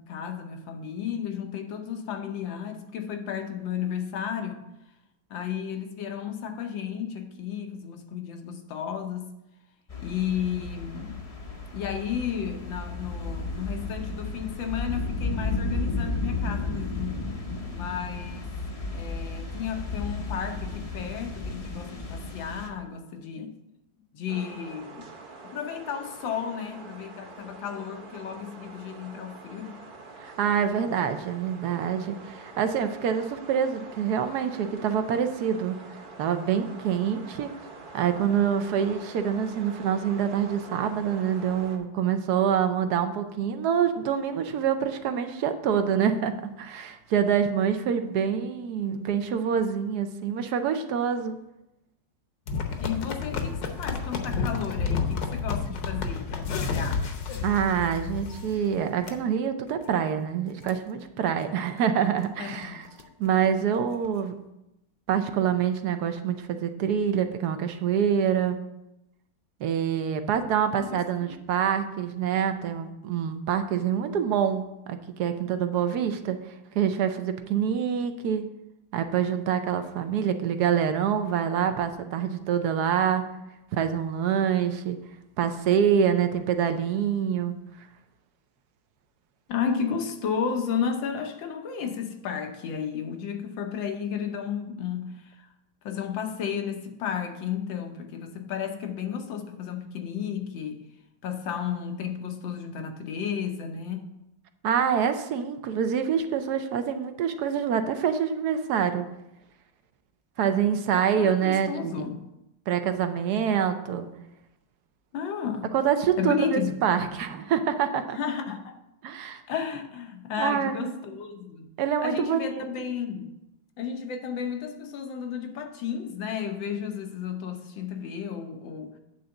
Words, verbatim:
casa, minha família, juntei todos os familiares, porque foi perto do meu aniversário. Aí eles vieram almoçar com a gente aqui, fazer umas comidinhas gostosas. E, e aí, na- no, no restante do fim de semana, eu fiquei mais organizando minha casa mesmo. Mas é, tinha, tem um parque aqui perto, que a gente gosta de passear, gosta de, de aproveitar o sol, né? Aproveitar que tava calor, porque logo em seguida já ia entrar o frio. Ah, é verdade, é verdade. Assim, eu fiquei até surpresa, porque realmente aqui tava parecido. Tava bem quente. Aí quando foi chegando assim no finalzinho da tarde de sábado, né? Deu, começou a mudar um pouquinho. No domingo choveu praticamente o dia todo, né? Dia das Mães foi bem, bem chuvosinho, assim, mas foi gostoso. E você, o que que você faz quando tá calor aí? O que que você gosta de fazer pra passear? Ah, a gente. Aqui no Rio tudo é praia, né? A gente gosta muito de praia. Mas eu, particularmente, né, gosto muito de fazer trilha, pegar uma cachoeira, eh, pa- dar uma passeada nos parques, né? Tem um, um parquezinho muito bom aqui, que é a Quinta da Boa Vista, que a gente vai fazer piquenique. Aí para juntar aquela família, aquele galerão, vai lá, passa a tarde toda lá, faz um lanche, passeia, né? Tem pedalinho. Ai, que gostoso! Nossa, eu acho que eu não conheço esse parque aí. O dia que eu for pra aí, quero dar um, um- fazer um passeio nesse parque, então, porque você parece que é bem gostoso para fazer um piquenique, passar um tempo gostoso junto à natureza, né? Ah, é sim. Inclusive as pessoas fazem muitas coisas lá, até festa de aniversário. Fazem Ai, ensaio, que né? gostoso! De pré-casamento. Ah, Acontece de é tudo bonito. nesse parque. Ai, que Ah, gostoso. ele é A muito gente vê bonito. também, a gente vê também muitas pessoas andando de patins, né? Eu vejo às vezes eu tô assistindo T V ou, ou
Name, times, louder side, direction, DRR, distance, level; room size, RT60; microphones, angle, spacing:
voice 1, 0.1-4.6 5.3-9.3 10.0-11.2 11.7-17.2 17.7-18.5 18.9-23.5 24.1-25.1 25.4-29.8 52.8-57.0 62.4-62.8 70.8-71.4 89.5-95.5 95.8-100.8 101.2-104.1 111.2-112.2 115.1-115.7 116.2-116.8 118.1-118.7 119.5-121.7 122.0-123.4 123.8-128.9, left 7 dB, 90° left, 5 dB, 1.6 m, -33 dB
sound 1, 9.9-22.7, left 3 dB, 40° left, 0.5 m, -33 dB
sound 2, 24.3-41.8, right 3 dB, 45° right, 0.7 m, -45 dB
voice 2, 30.2-35.8 36.2-37.5 37.9-51.4 57.4-62.8 63.2-64.3 65.1-68.6 69.6-76.4 76.7-78.5 78.9-83.2 83.7-85.0 85.4-87.5 104.6-109.1 110.4-112.1 112.7-114.1 115.7-118.2 119.0-119.4 120.4-120.9 121.8-122.6, right 8 dB, 65° right, 8 dB, 1.1 m, -26 dB
sound 3, 52.5-58.7 59.1-59.2 59.7-59.9 60.3-60.4 60.6-60.7 61.3-61.5 61.9-62.0 62.2-62.3 62.6-63.5 64.1-64.2, left 5 dB, 75° left, 1.5 m, -30 dB
9.0 x 3.8 x 6.9 m, 0.90 s
omnidirectional pair, 2.0 m